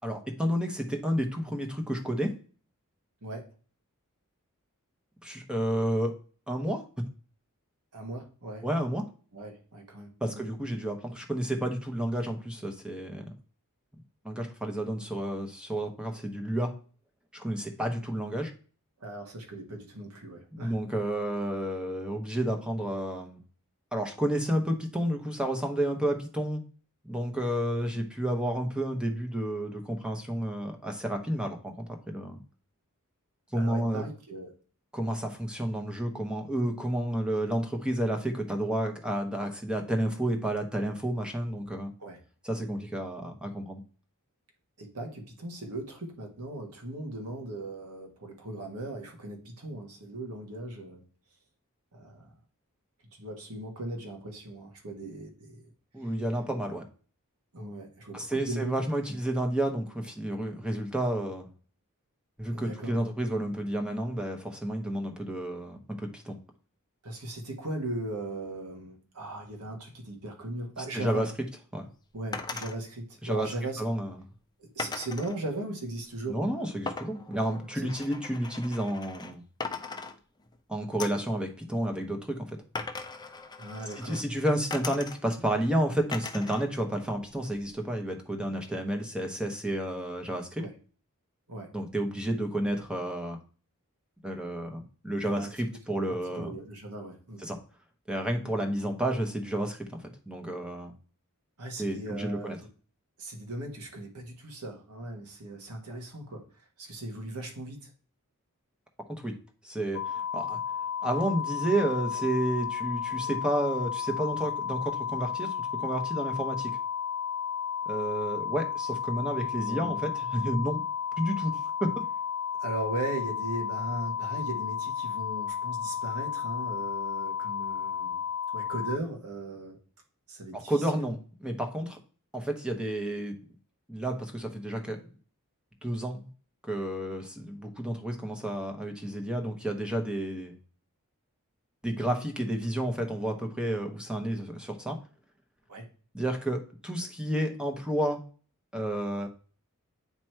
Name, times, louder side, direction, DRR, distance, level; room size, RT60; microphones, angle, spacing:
voice 1, 0.0-2.3 5.2-6.2 6.5-7.0 8.6-9.0 10.2-13.3 14.2-16.7 17.3-18.5 20.5-23.4 23.9-26.6 27.0-32.4 33.5-34.0 34.9-41.9 42.4-43.8 55.9-56.8 58.1-61.5 62.4-66.4 70.8-71.3 71.7-71.9 73.2-73.5 73.8-74.2 76.3-79.4 80.7-82.5 84.0-90.7 91.7-93.4 94.2-96.5 97.4-97.6 98.1-100.9 101.8-102.6 109.1-109.4 109.6-110.6 111.0-116.8 117.9-120.8 121.2-121.9 130.5-131.2 131.4-132.0 132.3-133.4 133.9-135.0 135.8-136.3 136.7-140.6 141.8-145.0 146.1-148.2 148.7-149.3, right 1 dB, 5° right, 3 dB, 1.0 m, -31 dB
voice 2, 7.9-8.6 9.3-10.4 19.0-20.7 33.5-34.5 42.0-42.2 44.8-51.0 51.9-52.3 53.1-55.6 57.5-59.2 62.5-63.0 67.0-71.2 72.1-73.8 74.6-76.4 77.7-78.2 83.6-84.2 90.6-90.7 91.5-91.7 95.2-95.5 96.1-97.4 101.6-102.6 103.2-106.4 106.8-107.9 119.7-120.0 122.6-128.2 128.5-129.8 130.3-131.1 145.7-145.8, right 2 dB, 85° right, 3 dB, 1.6 m, -38 dB
sound 1, 72.3-72.8 74.8-75.4 76.9-79.3 79.6-80.6 81.0-81.3 82.7-84.2 84.7-85.4 86.1-86.6 87.0-87.8, left 4 dB, 20° left, 0.6 m, -39 dB
sound 2, 109.9-129.0, left 8 dB, 60° left, 0.4 m, -33 dB
8.7 x 3.0 x 4.5 m, 0.40 s
head